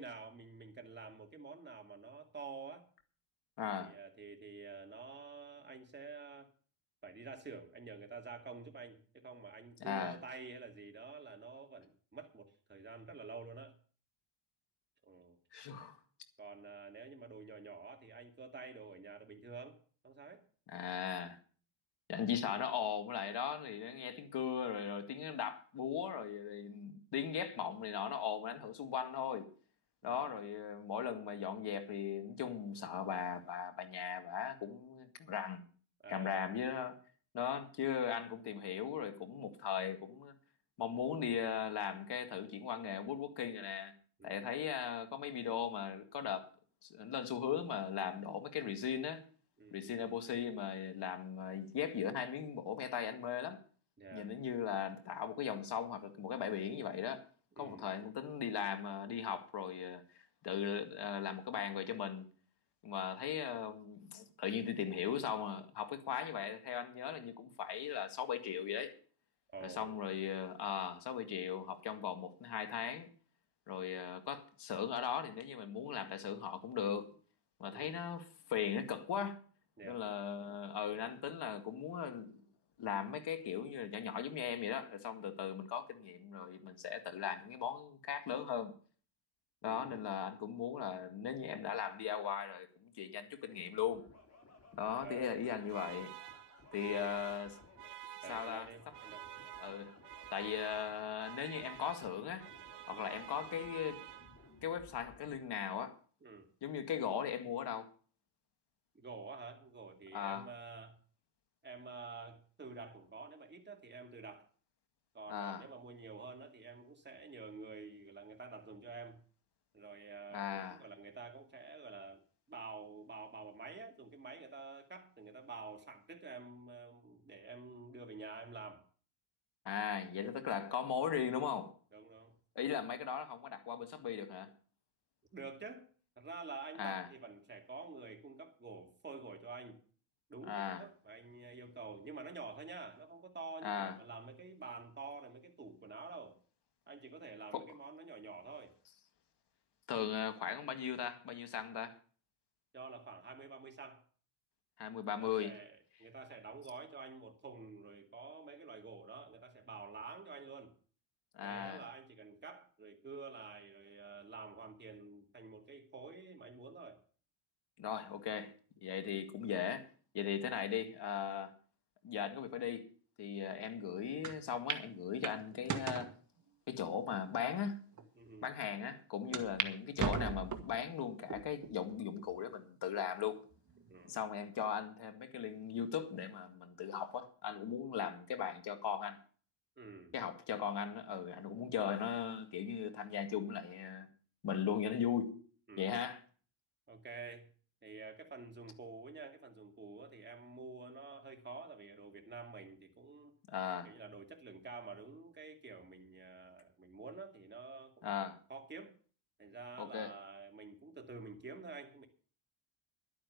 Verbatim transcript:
nào mình mình cần làm một cái món nào mà nó to á, thì À, thì thì ờ, nó anh sẽ phải đi ra xưởng, anh nhờ người ta gia công giúp anh, chứ không mà anh cưa à, tay hay là gì đó là nó vẫn mất một thời gian rất là lâu luôn á. Ừ. Còn à, nếu như mà đồ nhỏ nhỏ thì anh cưa tay đồ ở nhà đồ bình thường, không sao hết. à. Dạ, anh chỉ sợ nó ồn với lại đó thì nó nghe tiếng cưa rồi rồi tiếng nó đập búa rồi, rồi tiếng ghép mộng này nọ nó ồn ảnh hưởng xung quanh thôi. Đó rồi ờ, mỗi lần mà dọn dẹp thì nói chung sợ bà bà bà nhà bà cũng càm ràm càm À, ràm với nó. Đó chứ anh cũng tìm hiểu rồi cũng một thời cũng mong muốn đi ờ, làm cái thử chuyển qua nghề woodworking rồi nè. Tại ừ, thấy ờ, có mấy video mà có đợt lên xu hướng mà làm đổ mấy cái resin á, ừ, resin epoxy mà làm ờ, ghép giữa hai miếng gỗ me tay anh mê lắm. Nhìn yeah, nó như là tạo một cái dòng sông hoặc là một cái bãi biển như vậy đó. Có một ừ, thời anh tính đi làm ờ, đi học rồi ờ, tự ờ, làm một cái bàn về cho mình, mà thấy ờ, tự nhiên đi tìm hiểu xong mà học cái khóa như vậy theo anh nhớ là như cũng phải là sáu bảy triệu vậy đấy. Rồi ồ, xong rồi ờ, sáu bảy triệu học trong vòng một đến hai tháng, rồi ờ, có xưởng ở đó thì nếu như mình muốn làm tại xưởng họ cũng được, mà thấy nó phiền nó cực quá. Nên yeah, là ừ anh tính là cũng muốn ờ, làm mấy cái kiểu như là nhỏ nhỏ giống như em vậy đó, rồi xong từ từ mình có kinh nghiệm rồi mình sẽ tự làm những cái món khác lớn hơn. Đó nên ừ, là anh cũng muốn là nếu như em đã làm đê i goái rồi cũng truyền cho anh chút kinh nghiệm luôn. Đó thì là ý anh như vậy. Thì ờ, à, sao anh nói là đi, sắp anh nói. ừ tại vì ờ, nếu như em có xưởng á, hoặc là em có cái cái website hoặc cái link nào á, Ừ. giống như cái gỗ thì em mua ở đâu? Gỗ á hả? Gỗ thì em À, ờ, em ờ, tự đặt cũng có, nếu mà ít á thì em tự đặt. Còn ờ, nếu mà à, mua nhiều hơn á thì em cũng sẽ nhờ người gọi là người ta đặt giùm cho em. Rồi ờ, cũng gọi là à, người ta cũng sẽ gọi là bào bào bào vào máy á, dùng cái máy người ta cắt rồi người ta bào sẵn trước cho em, ờ, để em đưa về nhà em làm. à vậy đó tức là có mối riêng đúng không? Đúng không? Ý là mấy cái đó không có đặt qua bên Shopee được hả? Được chứ. Thật ra là anh đặt thì À, vẫn sẽ có người cung cấp gỗ, phôi gỗ cho anh đúng cái kích thước à, mà anh yêu cầu, nhưng mà nó nhỏ thôi nhá, nó không có to như kiểu mà à, làm mấy cái bàn to này, mấy cái tủ quần áo đâu. Anh chỉ có thể làm mấy cái Phúc- món nó nhỏ nhỏ thôi. thường ờ, khoảng bao nhiêu ta, bao nhiêu xăng ta? Cho là khoảng hai mươi ba mươi xăng. hai mươi ba Người ta mươi. sẽ người ta sẽ đóng gói cho anh một thùng, rồi có mấy cái loại gỗ đó người ta sẽ bào láng cho anh luôn. Sau đó là À, anh chỉ cần cắt rồi cưa lại rồi ờ, làm hoàn thiện thành một cái khối mà anh muốn thôi. rồi ok, vậy thì cũng dễ. Vậy thì thế này đi, à, giờ anh có việc phải đi thì à, em gửi xong á em gửi cho anh cái à, cái chỗ mà bán á, Ừ, ừ. bán hàng á, cũng như là những cái chỗ nào mà bán luôn cả cái dụng dụng cụ để mình tự làm luôn. Ừ. Xong em cho anh thêm mấy cái link YouTube để mà mình tự học á, anh cũng muốn làm cái bàn cho con anh, Ừ. cái học cho con anh á. Ừ anh cũng muốn chơi nó kiểu như tham gia chung với lại à, mình luôn cho nó vui vậy Ừ. ha. Ok, thì ờ, cái phần dụng cụ ấy nha, cái phần dụng cụ á thì em mua nó hơi khó, tại vì đồ Việt Nam mình thì cũng kiểu như À, là đồ chất lượng cao mà đúng cái kiểu mình ờ, mình muốn á, thì nó cũng à, khó kiếm. Thành ra ok. là mình cũng từ từ mình kiếm thôi anh.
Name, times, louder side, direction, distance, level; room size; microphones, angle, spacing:
voice 1, 0.0-2.8 3.7-6.5 7.0-13.7 15.1-15.4 16.4-19.8 20.0-20.4 22.2-22.3 30.1-30.4 36.0-36.5 44.2-44.5 49.6-50.0 54.0-54.3 57.6-58.0 69.5-70.0 77.7-78.0 79.8-80.0 89.6-90.1 95.0-95.4 96.9-97.2 98.2-99.2 102.9-103.2 106.2-106.5 108.9-111.0 111.6-114.5 115.1-119.2 119.7-122.2 122.5-128.8 130.3-130.6 131.9-132.4 135.3-135.9 136.2-139.8 140.3-146.4 146.9-148.7 152.7-154.0 155.2-160.7 161.4-167.0 169.0-169.2 173.5-173.7 178.2-178.5 179.3-179.5 183.9-184.2 189.8-190.2 195.7-196.0 196.9-197.5 197.8-203.3 203.8-208.2 208.5-208.9 209.4-212.1, right 4 dB, 20° right, 2.6 m, -49 dB
voice 2, 3.6-3.9 9.8-10.2 15.5-16.0 20.7-21.4 22.1-29.5 30.0-35.6 36.1-37.0 37.3-40.3 40.8-43.9 44.2-46.5 46.8-49.2 49.7-53.6 54.1-57.3 57.6-60.0 60.4-62.3 62.8-68.9 69.6-73.1 73.7-77.1 77.6-79.4 79.8-82.4 82.8-88.7 89.6-94.1 94.7-96.2 96.7-97.5 98.3-98.7 99.6-99.9 100.3-102.5 102.9-104.0 104.6-106.0 106.6-107.9 110.1-110.5 115.3-115.6 120.3-120.8 129.7-131.7 132.6-134.5 136.8-137.1 140.4-140.9 143.6-144.0 147.5-147.6 149.9-152.0 154.8-155.6 161.3-161.8 167.8-168.5 168.8-169.9 170.1-171.6 172.0-172.9 173.2-176.1 176.7-177.9 178.4-183.4 184.0-189.2 190.1-194.1 194.4-195.4 195.8-196.2 203.5-203.9 208.0-208.4 209.8-210.1, left 8 dB, 55° left, 2.0 m, -38 dB
sound 1, 93.7-105.4, left 3 dB, 30° left, 3.9 m, -60 dB
sound 2, 95.7-104.7, right 13 dB, 55° right, 1.3 m, -51 dB
sound 3, 174.2-174.3 174.7-174.8 175.2-176.1 176.8-176.9 177.6-177.7 178.0-178.1 179.3-179.7 180.0-180.8 181.3-181.7 182.3-182.4 183.5-183.9, right 6 dB, 40° right, 1.7 m, -37 dB
11.5 x 9.0 x 6.8 m
cardioid pair, 105°, 48 cm